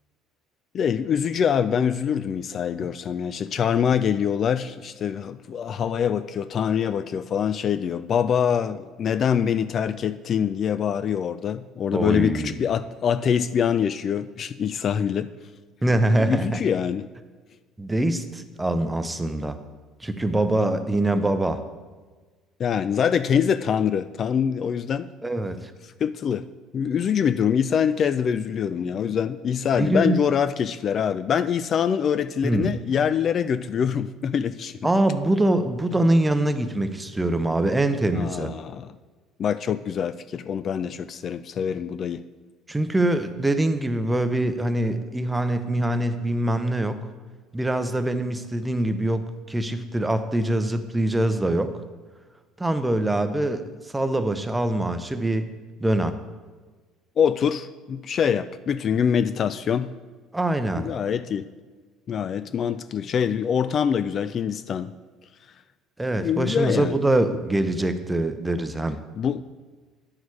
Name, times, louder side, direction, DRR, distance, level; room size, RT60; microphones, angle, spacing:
voice 1, 0.7-15.3 16.2-17.1 22.6-25.1 26.0-26.4 26.7-34.8 38.1-39.0 39.4-42.2 57.2-59.9 60.8-61.5 62.1-64.9 66.2-67.0 69.2-69.4, left 8 dB, 40° left, 13 dB, 0.3 m, -24 dB
voice 2, 11.9-12.5 15.8-16.6 17.8-19.6 20.0-21.6 25.2-25.6 29.8-30.2 32.4-32.7 34.8-38.5 42.7-47.0 47.5-51.7 52.6-55.5 55.8-56.1 60.3-60.9 66.0-69.0, right 1 dB, 10° right, 9 dB, 0.6 m, -24 dB
9.6 x 6.4 x 4.7 m, 1.4 s
cardioid pair, 120°, 0 cm